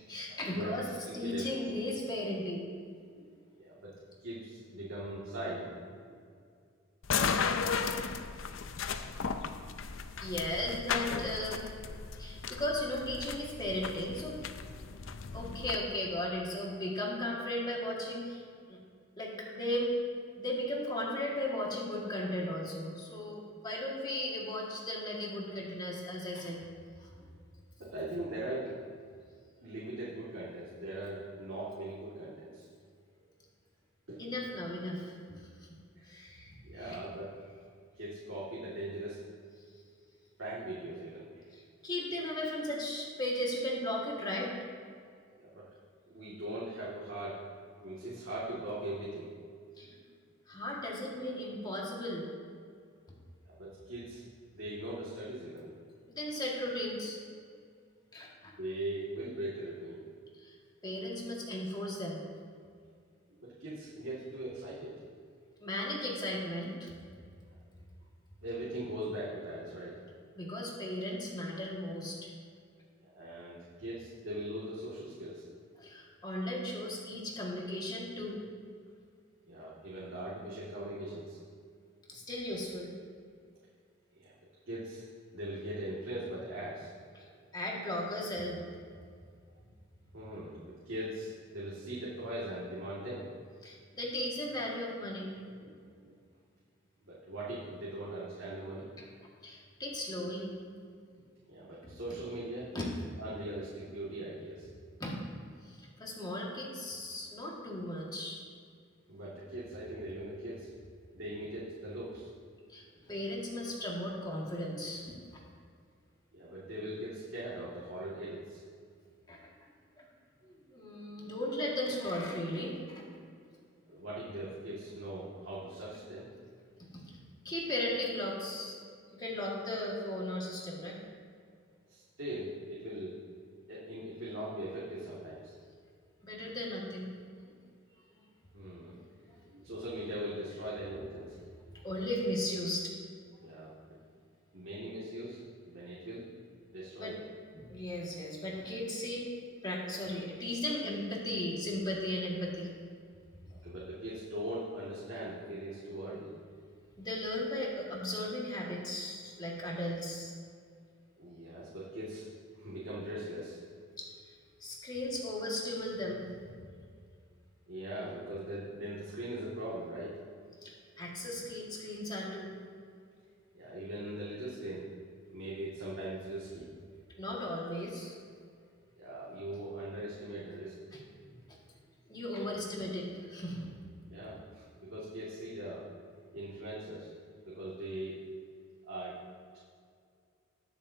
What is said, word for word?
Because teaching is parenting. Yeah, but kids become shy. Yes, but uh, because you know teaching is parenting, so okay, okay, got it. So become confident by watching, like they they become confident by watching good content also. So why don't we watch them like a good content as, as I said? But I think there are limited good contents. There are not many good contents. Enough now, enough. Yeah, but kids copy the dangerous prank videos even. Keep them away from such pages. You can block it, right? Yeah, but we don't have to hard. Means it's hard to block everything. Hard doesn't mean impossible. Yeah, but kids they ignore the studies even. Then set routines. They will break the routine. Parents must enforce them. But kids get too excited. Manage excitement Everything goes back to parents, right? because parents matter most. And kids they will lose the social skills. Online shows each communication too. Yeah, even the artificial communications. Still useful. Yeah, but kids they will get influenced by the ads. Ad blockers help. Hmm. But kids they will see the toys and demand them. They teach the value of money. But what if they don't understand the money? Teach slowly. Yeah, but social media gives unrealistic beauty ideas. For small kids, not too much. But the kids, I think that even the kids, they imitate the looks. Parents must promote confidence. Yeah, but they will get scared of the horror edits. Mm, don't let them scroll freely. What if their kids know how to search them? Keep parenting locks. You can lock the phone or system, right? Still, it will it will not be effective sometimes. Better than nothing. Hmm. Social media will destroy the innocence. Only if misused. Yeah, but many misuse, then it will destroy But them. yes, yes. But kids see, pra- sorry, teach them empathy, sympathy, and empathy. Okay, but the kids don't understand feelings too early. They learn by observing habits like adults. Yes, but kids become restless. Screens overstimulate them. Yeah, because the, then the screen is a problem, right? Access screen, screens are too. Yeah, even the little screen, maybe it's sometimes risky. Not always. Yeah, you underestimate the risk. You overestimate it. Yeah, because kids see the influencers because they are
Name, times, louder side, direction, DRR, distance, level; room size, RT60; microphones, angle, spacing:
voice 1, 0.1-0.9 1.1-2.6 10.2-11.7 12.2-14.4 15.3-18.8 19.2-19.9 20.4-26.6 27.0-27.1 34.2-35.5 36.0-37.0 41.5-44.5 49.8-50.0 50.5-52.3 56.1-57.2 58.1-58.5 60.4-60.6 60.8-62.2 65.6-66.9 70.4-72.3 75.8-78.4 82.1-82.9 87.2-87.3 87.5-88.6 93.6-95.3 99.0-99.1 99.4-100.6 102.7-102.9 105.0-105.3 105.6-108.5 112.7-115.4 119.3-119.4 120.0-120.1 120.4-123.1 126.8-127.2 127.4-128.8 129.1-131.0 136.2-137.1 137.4-137.5 139.2-139.3 141.8-142.9 147.0-147.2 147.5-149.3 149.6-152.7 157.0-160.3 164.0-166.5 170.6-172.5 177.2-178.2 180.9-181.0 182.1-183.7, left 1 dB, 20° left, -3 dB, 1.9 m, -36 dB
voice 2, 1.1-1.7 3.1-3.3 3.6-3.9 4.2-5.7 8.1-8.5 27.8-28.7 29.6-32.6 34.1-34.2 36.6-37.4 38.0-39.3 40.4-41.4 45.3-45.7 46.1-47.5 47.8-49.3 53.5-54.2 54.5-55.7 58.6-60.1 63.4-64.9 68.4-70.0 73.0-75.5 79.5-81.4 84.2-84.3 84.7-85.0 85.3-86.9 90.1-93.3 95.6-95.7 96.0-96.1 97.0-99.1 101.5-102.9 103.2-104.7 109.1-110.7 111.1-112.3 116.3-118.6 123.9-126.3 131.9-133.2 133.7-135.5 138.5-139.0 139.5-141.3 143.4-143.7 144.5-145.4 145.7-146.4 146.7-147.2 153.6-156.3 161.2-162.3 162.6-163.6 167.7-170.2 173.5-174.9 175.3-176.7 179.0-180.7 184.1-185.9 186.3-187.1 187.5-188.2 188.9-189.2 189.5-189.6, right 1 dB, 85° right, -8 dB, 2.1 m, -40 dB
sound 1, 7.0-15.8, left 5 dB, 80° left, 0.5 m, -35 dB
20.5 x 7.0 x 2.8 m, 2.2 s
head